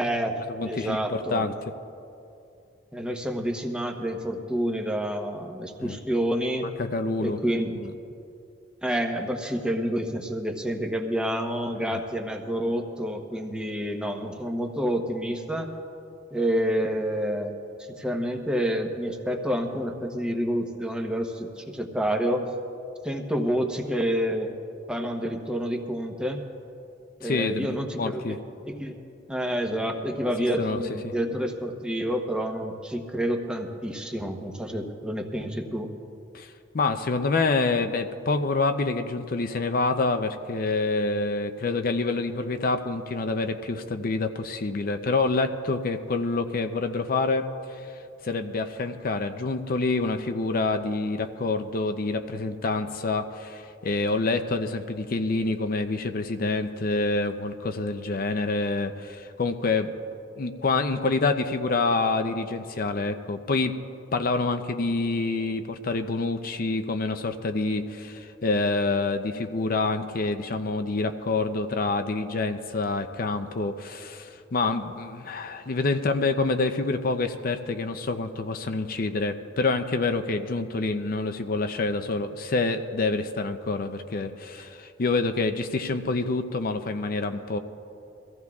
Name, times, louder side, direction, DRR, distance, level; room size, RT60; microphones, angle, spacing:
voice 1, 0.0-1.5 2.9-6.7 7.2-7.8 8.8-15.7 16.3-17.5 17.8-22.5 23.0-24.6 24.9-26.4 27.2-28.4 28.7-29.0 29.3-35.9, equal, 5° right, 2 dB, 1.0 m, -28 dB
voice 2, 0.6-1.5 5.8-5.9 6.6-7.4 7.7-7.9 11.9-12.0 27.2-27.7 28.0-28.4 30.6-31.1 36.3-47.9 48.2-60.0 60.4-63.8 64.1-87.6, left 3 dB, 50° left, 8 dB, 0.6 m, -27 dB
23.5 x 15.0 x 2.4 m, 2.6 s
head